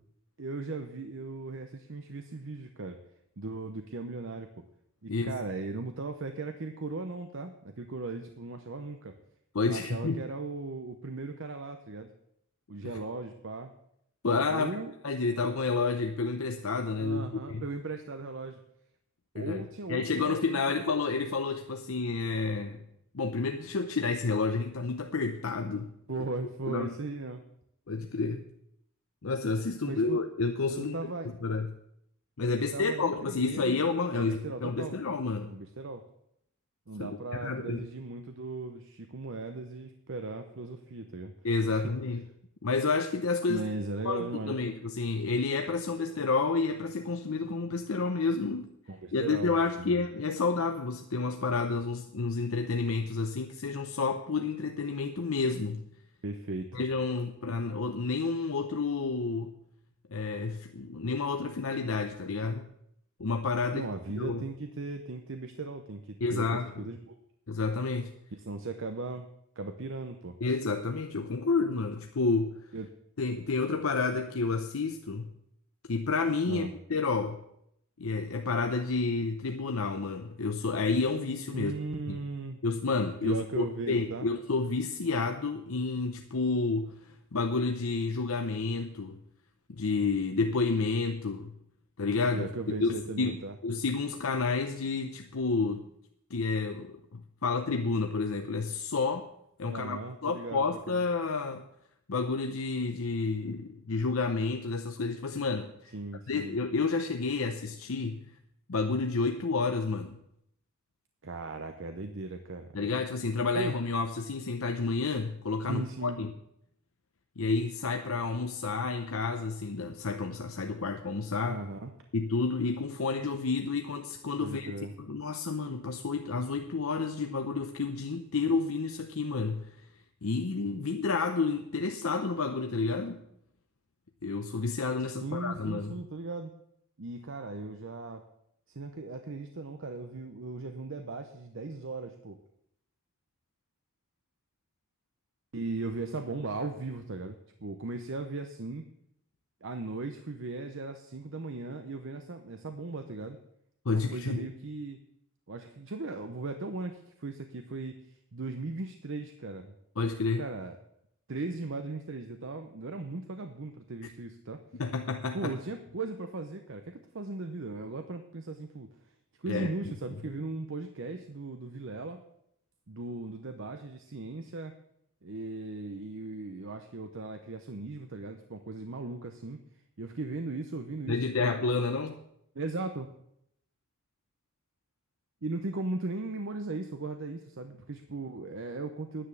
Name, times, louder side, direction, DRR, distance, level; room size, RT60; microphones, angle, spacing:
voice 1, 0.4-3.0 3.4-4.6 5.0-9.1 9.7-12.1 12.7-13.7 14.5-14.9 17.0-18.6 19.3-20.6 26.1-27.4 29.8-30.2 30.7-31.3 32.6-33.8 34.1-35.0 35.5-36.0 36.9-41.3 41.7-41.9 43.5-44.6 48.9-50.0 56.2-56.8 63.7-66.5 66.8-67.1 68.4-69.3 69.6-70.4 72.7-72.9 76.4-76.7 81.5-82.6 83.2-84.3 92.3-93.6 99.6-101.0 105.9-106.5 111.2-112.9 113.5-113.7 115.6-116.2 121.5-121.9 124.4-124.9 135.2-136.5 137.0-138.2 138.7-142.4 145.5-148.8 149.6-153.4 153.9-155.0 155.5-158.0 158.3-159.7 160.4-160.8 161.3-164.6 165.3-168.9 169.4-172.2 172.9-174.7 175.2-179.6 180.0-181.5 182.5-183.1 185.4-189.3, right 3 dB, 60° right, 7 dB, 0.8 m, -37 dB
voice 2, 9.5-10.2 12.8-12.9 14.2-14.7 15.0-17.6 19.4-19.6 19.9-22.8 23.1-25.9 26.7-26.9 27.9-28.4 29.2-31.1 31.4-31.7 32.4-35.6 37.0-37.1 37.4-37.9 41.4-42.2 42.6-43.7 44.0-48.7 49.1-55.8 56.7-59.5 60.1-62.6 63.2-63.9 64.2-64.4 66.2-66.9 67.5-68.1 70.4-72.5 73.2-75.3 75.9-77.4 78.0-81.7 82.1-82.2 82.6-86.9 87.3-89.2 89.7-91.5 92.0-93.4 93.6-95.8 96.3-99.3 99.6-101.6 102.1-105.9 106.3-108.2 108.7-110.2 112.7-116.3 117.4-121.6 122.1-124.7 125.0-129.7 130.2-133.2 134.2-135.9 153.8-154.5 160.0-160.4 164.8-165.5 169.5-169.7 181.1-182.2, left 4 dB, 75° left, 5 dB, 0.8 m, -30 dB
10.0 x 9.9 x 7.0 m, 0.75 s
head